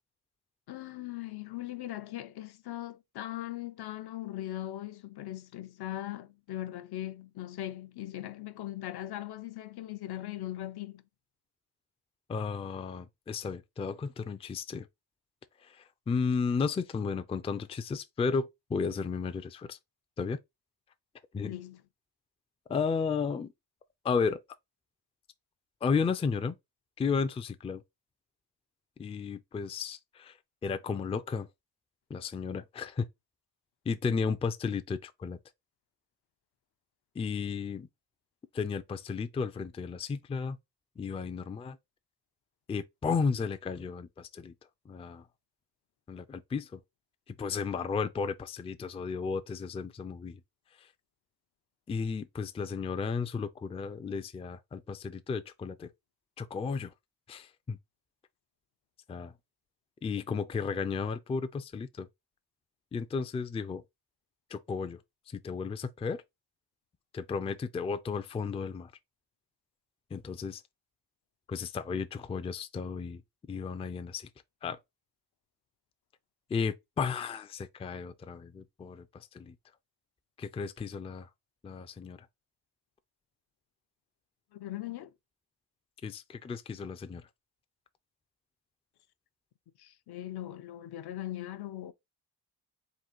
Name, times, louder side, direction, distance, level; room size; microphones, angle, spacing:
voice 1, 0.7-11.0 21.4-21.8 84.5-85.1 89.8-91.9, left 14 dB, 65° left, 0.6 m, -39 dB
voice 2, 12.3-14.9 15.6-19.8 20.2-20.4 21.3-21.5 22.7-23.5 24.0-24.4 25.8-26.6 27.0-27.8 29.0-30.4 30.6-31.5 32.1-33.1 33.9-35.4 37.2-37.9 38.5-40.6 41.0-41.8 42.7-44.5 44.9-45.2 46.1-46.8 47.4-50.4 50.8-50.9 51.9-55.9 56.4-56.9 57.3-57.8 59.1-59.3 60.0-62.1 62.9-63.8 64.5-65.0 65.3-66.2 67.1-68.9 70.1-70.6 71.5-73.2 73.5-74.3 74.6-74.8 76.5-79.5 80.4-81.3 81.6-82.2 86.0-87.2, left 5 dB, 15° left, 0.3 m, -33 dB
3.9 x 2.5 x 4.3 m
cardioid pair, 105°, 41 cm